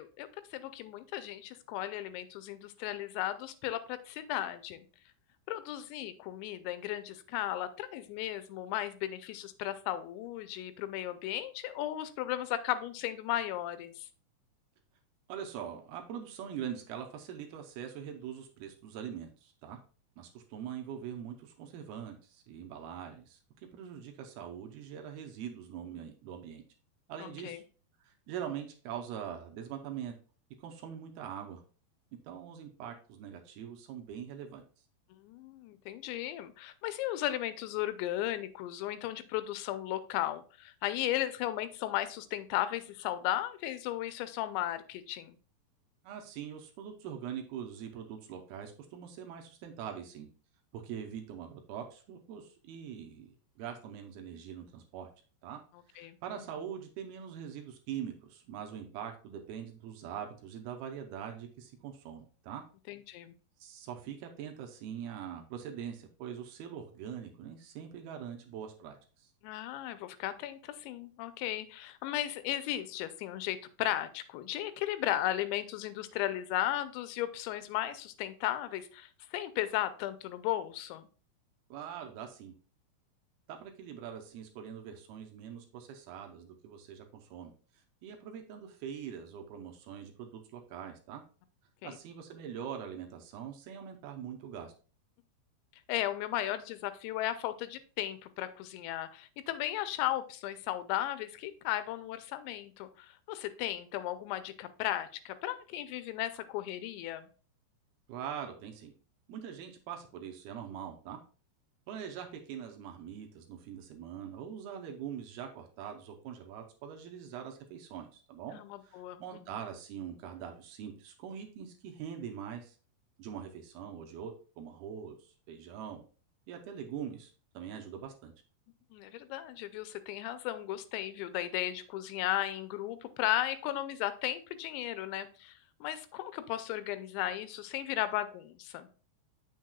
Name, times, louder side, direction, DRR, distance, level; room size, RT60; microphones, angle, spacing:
voice 1, 0.0-4.9 5.5-14.1 27.2-27.6 35.2-45.4 56.0-56.2 62.9-63.3 69.4-81.1 91.8-92.0 95.9-107.3 118.5-119.4 128.9-135.5 135.8-138.9, left 13 dB, 85° left, 12 dB, 2.9 m, -35 dB
voice 2, 15.3-19.8 20.2-23.4 23.7-26.6 27.1-27.6 28.0-30.1 30.6-31.6 32.3-34.6 46.0-50.3 50.7-55.1 55.4-55.6 55.9-62.6 63.6-69.3 81.7-82.6 83.5-87.5 88.0-91.2 91.8-94.7 108.1-108.9 109.3-111.2 111.9-118.6 118.8-122.8 123.2-126.0 126.5-128.3, right 8 dB, 80° right, 3 dB, 2.4 m, -43 dB
7.5 x 6.3 x 2.3 m, 0.38 s
omnidirectional pair, 5.2 m